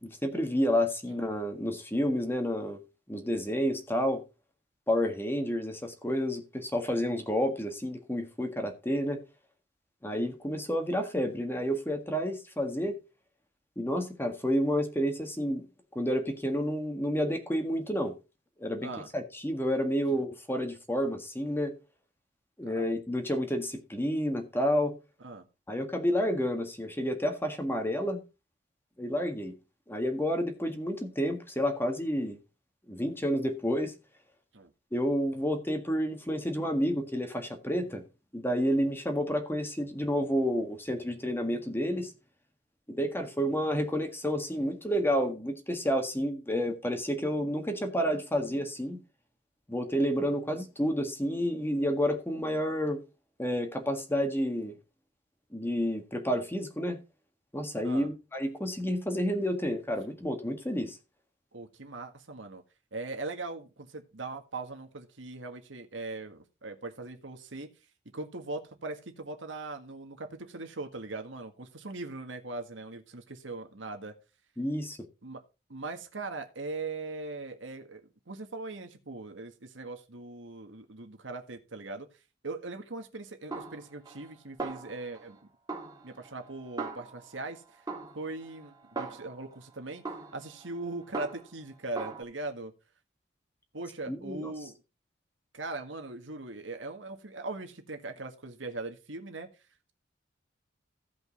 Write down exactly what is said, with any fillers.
Eu sempre via lá, assim, na nos filmes, né, na nos desenhos, tal, Power Rangers, essas coisas, o pessoal fazia uns golpes, assim, de kung fu e karatê, né. Aí começou a virar febre, né, aí eu fui atrás de fazer e, nossa, cara, foi uma experiência, assim, quando eu era pequeno eu não não me adequei muito não. Era bem Hã. cansativo, eu era meio fora de forma, assim, né, eh, não tinha muita disciplina, tal. Hã. Aí eu acabei largando, assim, eu cheguei até a faixa amarela e larguei. Aí agora, depois de muito tempo, sei lá, quase vinte anos depois, Hã. eu voltei por influência de um amigo, que ele é faixa preta, e daí ele me chamou pra conhecer de novo o centro de treinamento deles. E daí, cara, foi uma reconexão, assim, muito legal, muito especial, assim, eh, parecia que eu nunca tinha parado de fazer, assim. Voltei lembrando quase tudo, assim, e e agora com maior, eh, capacidade de preparo físico, né. Nossa, aí Hã. aí consegui fazer render o treino, cara, muito bom, tô muito feliz. Pô, que massa, mano. É é legal quando você dá uma pausa numa coisa que realmente, eh eh, pode fazer bem pra você, e quando tu volta, parece que tu volta na no no capítulo que você deixou, tá ligado, mano? Como se fosse um livro, né, quase, né, um livro que você não esqueceu nada. Isso. Ma mas, cara, eh eh, como você falou aí, né, tipo, esse esse negócio do do do karatê, tá ligado? Eu eu lembro que uma experiência uma experiência que eu tive que me fez, eh, me apaixonar por por artes marciais foi, rolou com você também, assistir o Karate Kid, cara, tá ligado? Poxa, Sim, o nossa. cara, mano, eu juro, é é um é um filme obviamente que tem aquelas coisas viajadas de filme, né.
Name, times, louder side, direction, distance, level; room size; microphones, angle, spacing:
voice 1, 0.0-2.8 3.1-4.2 4.9-9.2 10.0-13.0 13.7-15.7 15.9-18.1 18.6-21.7 22.6-24.9 25.7-28.2 29.0-29.6 29.9-32.4 32.9-33.9 34.9-38.0 38.3-42.1 42.9-49.0 49.7-53.0 53.4-54.8 55.5-57.0 57.5-61.0 74.6-75.0 94.1-94.5, equal, 10° left, 1.7 m, -30 dB
voice 2, 61.5-62.6 62.9-67.7 68.1-74.1 75.2-75.4 75.7-82.1 82.4-85.4 86.0-87.8 88.2-90.0 90.3-92.7 93.7-94.8 95.5-99.5, right 3 dB, 85° right, 1.7 m, -40 dB
Snare drum, 83.5-84.3 84.6-85.4 85.7-87.5 87.9-89.5 90.0-91.6 92.0-92.2, right 3 dB, 20° right, 1.8 m, -40 dB
15.5 x 5.4 x 4.1 m
head